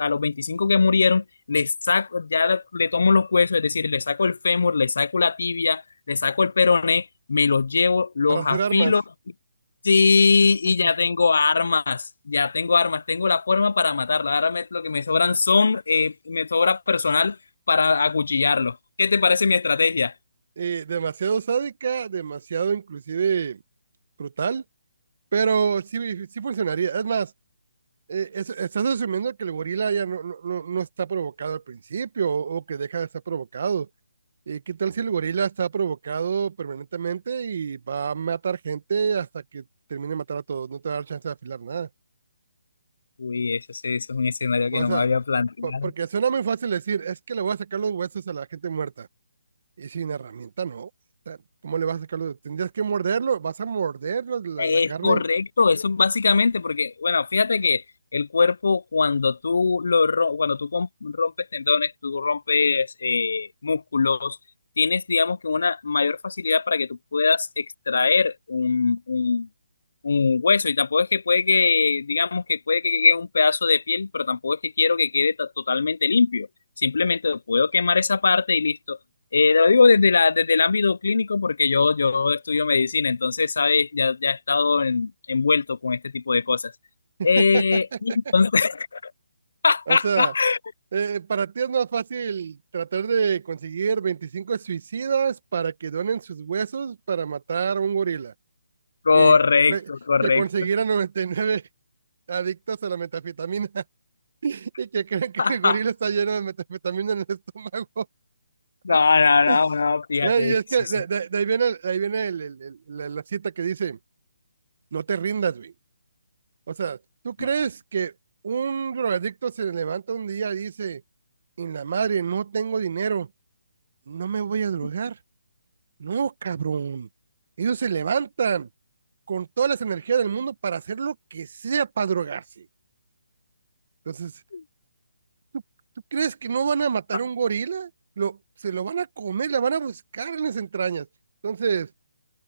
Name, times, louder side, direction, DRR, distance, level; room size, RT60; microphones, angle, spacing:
voice 1, 0.0-5.8 6.1-9.0 9.8-17.4 17.7-20.1 43.2-45.9 54.6-57.8 58.1-64.4 64.8-69.5 70.0-76.5 76.8-79.0 79.3-86.7 87.2-89.1 89.6-90.6 99.1-100.4 105.4-105.8 108.8-110.5 134.5-134.6, left 4 dB, 65° left, 0.5 m, -21 dB
voice 2, 8.3-8.9 10.6-10.9 20.6-23.6 24.2-24.6 25.3-27.3 28.1-33.9 34.5-39.6 39.9-41.9 44.7-45.1 45.6-49.1 49.8-50.9 51.3-51.4 51.6-55.2 87.4-87.8 89.9-90.3 90.9-98.3 99.1-99.3 99.7-99.8 100.2-101.6 102.3-103.8 104.4-108.1 108.9-109.0 109.5-109.6 110.2-114.0 114.9-115.7 116.7-117.0 117.2-118.1 118.4-121.0 121.6-123.3 124.1-125.2 126.0-127.1 127.6-128.7 129.3-132.6 134.1-134.3 136.1-137.9 138.2-141.1 141.4-141.9, right 6 dB, 45° right, 1.2 m, -27 dB
open air
hypercardioid pair, 175°, 0 cm